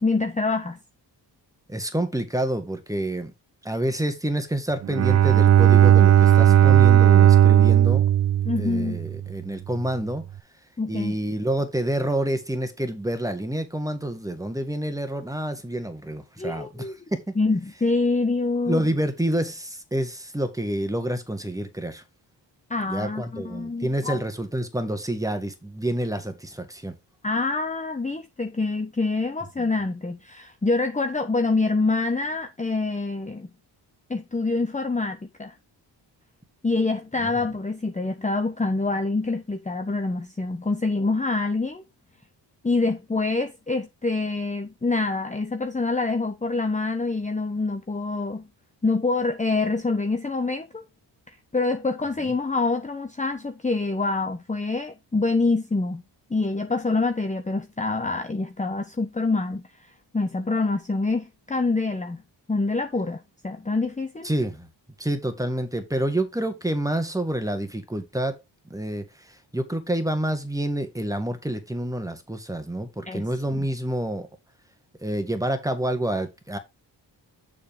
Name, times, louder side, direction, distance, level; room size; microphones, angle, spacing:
voice 1, 0.0-0.8 8.4-9.0 10.8-11.2 16.4-16.9 17.4-18.8 22.7-24.2 27.2-33.5 34.1-35.5 36.6-41.8 42.6-48.4 48.8-50.9 51.3-56.0 56.3-59.6 60.1-62.2 62.5-64.3 73.0-73.7, left 3 dB, 15° left, 1.0 m, -26 dB
voice 2, 1.7-3.3 3.6-8.0 8.6-10.3 10.9-17.3 18.7-22.0 22.9-26.9 29.6-29.7 64.2-64.7 65.0-68.3 68.7-69.0 69.5-74.3 75.0-76.6, right 1 dB, 5° right, 2.0 m, -28 dB
Bowed string instrument, 4.8-9.3, right 11 dB, 40° right, 0.4 m, -16 dB
6.9 x 6.6 x 3.8 m
cardioid pair, 75°, 45 cm